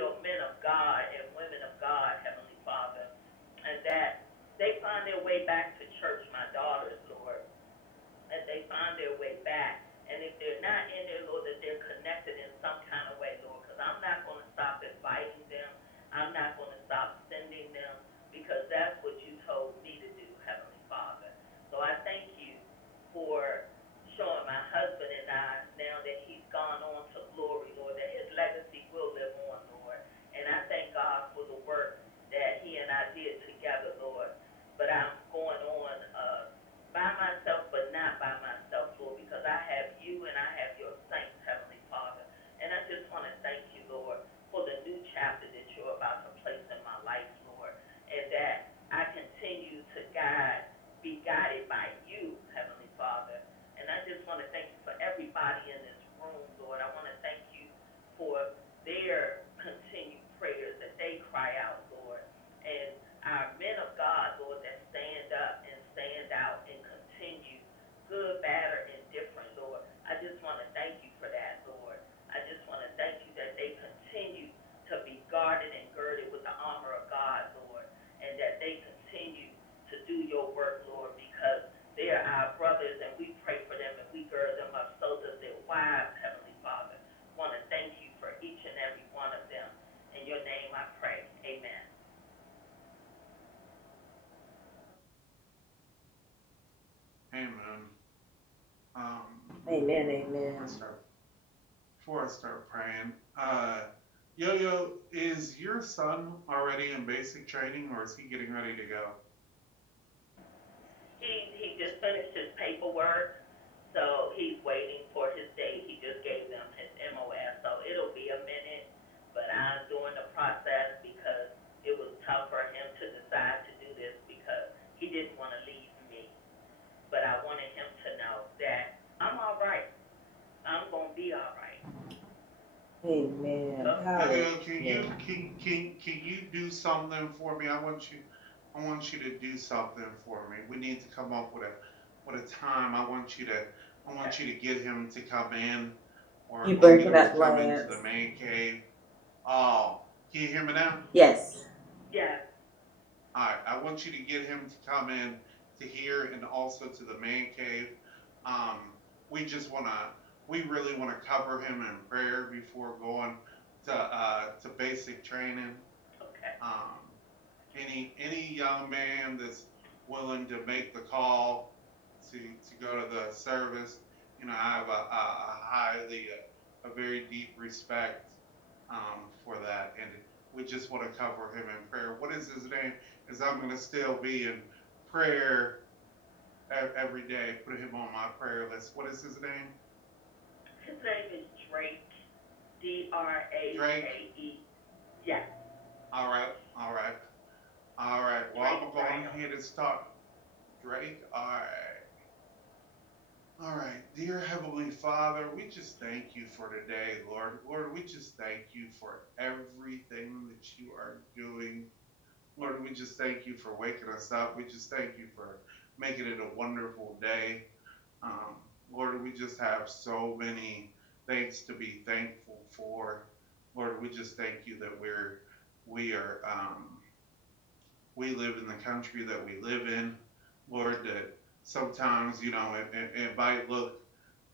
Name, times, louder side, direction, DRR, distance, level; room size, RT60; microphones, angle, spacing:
voice 1, 0.0-94.9 110.4-133.1 133.6-134.3 136.2-136.4 138.5-138.8 142.2-142.3 144.0-144.4 146.3-146.6 149.2-149.3 151.8-152.9 153.2-153.3 158.3-158.5 159.3-159.4 166.0-166.6 167.7-168.1 169.8-170.1 172.0-172.8 174.3-174.5 176.8-177.0 178.6-179.0 180.5-180.6 186.2-186.7 190.1-196.1 197.7-198.0 198.6-199.4 200.5-200.9 202.2-202.8 206.0-206.1, left 4 dB, 50° left, 2 dB, 0.8 m, -38 dB
voice 2, 97.3-97.9 98.9-99.5 100.5-100.9 102.0-103.9 104.4-109.1 134.2-145.9 146.5-148.8 149.4-150.0 150.3-151.0 153.3-158.9 159.3-160.1 160.5-163.6 163.8-165.8 166.6-167.1 167.7-169.6 170.1-171.6 172.2-174.0 174.4-176.4 176.8-178.1 178.9-180.2 180.5-184.8 185.1-185.7 186.7-189.7 193.7-194.0 196.1-197.1 198.0-200.1 200.8-202.0 203.6-211.8 212.6-217.6 217.9-218.0 218.2-220.8 221.3-223.2 223.7-225.6 225.9-227.0 228.2-230.1 230.7-231.3 231.6-233.9, right 4 dB, 75° right, 2 dB, 0.8 m, -36 dB
voice 3, 99.7-100.8 132.0-132.1 133.0-134.4 134.8-135.0 146.6-147.8 151.1-151.7, right 1 dB, 5° right, 1 dB, 0.4 m, -24 dB
2.8 x 2.4 x 2.4 m, 0.43 s
cardioid pair, 90°, 20 cm